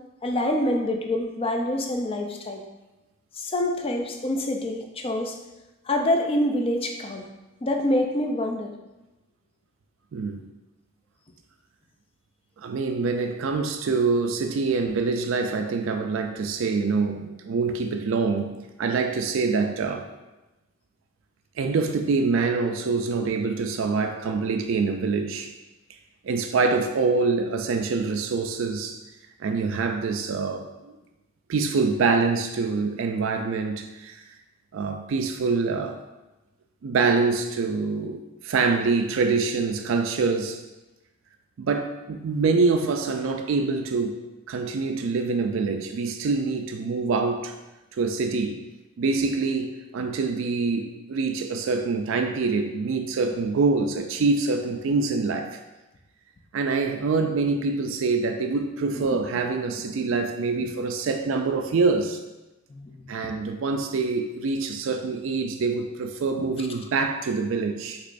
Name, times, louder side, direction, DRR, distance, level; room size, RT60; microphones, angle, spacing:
voice 1, 0.2-2.6 3.3-5.3 5.9-7.3 7.6-8.7 62.7-62.9, left 1 dB, 25° left, 3 dB, 0.4 m, -26 dB
voice 2, 10.1-10.4 12.6-18.5 18.8-20.1 21.6-25.5 26.2-29.0 29.4-30.9 31.5-34.2 34.7-36.0 36.8-40.6 41.6-44.2 44.5-47.5 47.9-48.6 49.0-55.6 56.5-62.2 63.1-68.0, right 4 dB, 65° right, 5 dB, 0.4 m, -25 dB
6.3 x 3.0 x 2.5 m, 1.0 s
head